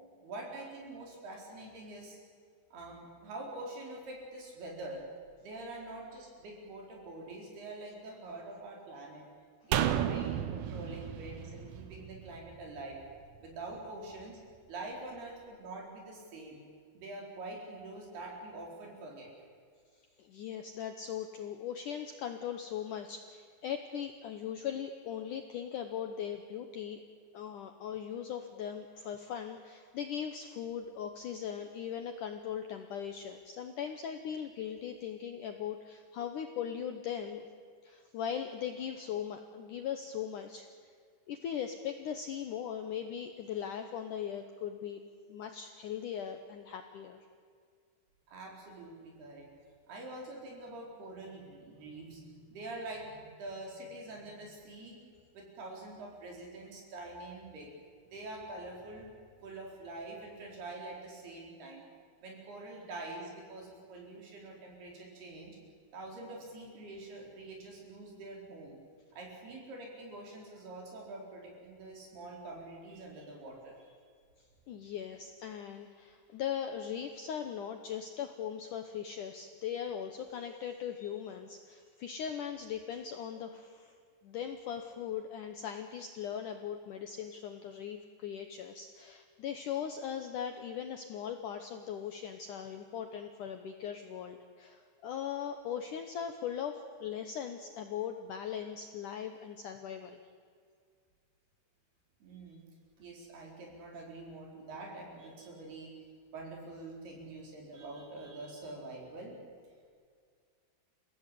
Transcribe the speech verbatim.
What I think most fascinating is um, how ocean affect this weather. They are not just big water bodies; they are like the heart of our planet, giving rain, controlling winds, and keeping the climate alive. Without oceans, life on Earth would not be the same. They are quiet heroes that we often forget. Yes, that's so true. Oceans control so much, yet we uh, usually only think about their beauty uh, or use of them for fun. They give food, oxygen, even a controlled temperature. Sometimes I feel guilty thinking about how we pollute them while they give so much, give us so much. If we respect the sea more, maybe the life on the earth could be much healthier and happier. Absolutely correct. I also think about coral re- reefs. They are like the cities under the sea with thousands of residents, tiny and big. They are colorful, full of life, and fragile at the same time. When coral dies because of pollution or temperature change, thousands of sea creature, creatures lose their home. I feel protecting oceans is also about protecting the small communities under the water. Yes, and the reefs are not just the homes for fishes, they are also connected to humans. Fishermen depends on the f- them for food and scientists learn about medicines from the reef creatures. They shows us that even a small parts of the oceans are important for a bigger world. Uh, oceans are full of lessons about balance, life and survival. Mm, yes, I cannot agree more to that, and it's a very wonderful thing you said about uh, the survival.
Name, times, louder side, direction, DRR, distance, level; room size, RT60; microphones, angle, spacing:
voice 1, 0.2-2.2 2.7-5.0 5.4-9.2 9.6-13.0 13.4-14.4 14.7-16.6 16.9-19.3 48.3-49.5 49.9-55.0 55.3-57.7 58.1-59.1 59.4-61.8 62.2-65.6 65.9-68.8 69.1-73.9 102.2-102.6 103.0-105.9 106.3-109.4, right 2 dB, 60° right, -1 dB, 6.4 m, -45 dB
sound 1, 9.7-13.0 13.3-13.4, right 10 dB, 80° right, 1.8 m, -33 dB
voice 2, 20.2-27.0 27.3-37.5 37.8-40.7 41.3-45.0 45.3-47.2 74.7-84.0 84.2-100.2, left 8 dB, 85° left, 6 dB, 1.8 m, -39 dB
29.5 x 16.5 x 8.4 m, 2.1 s
omnidirectional pair, 5.2 m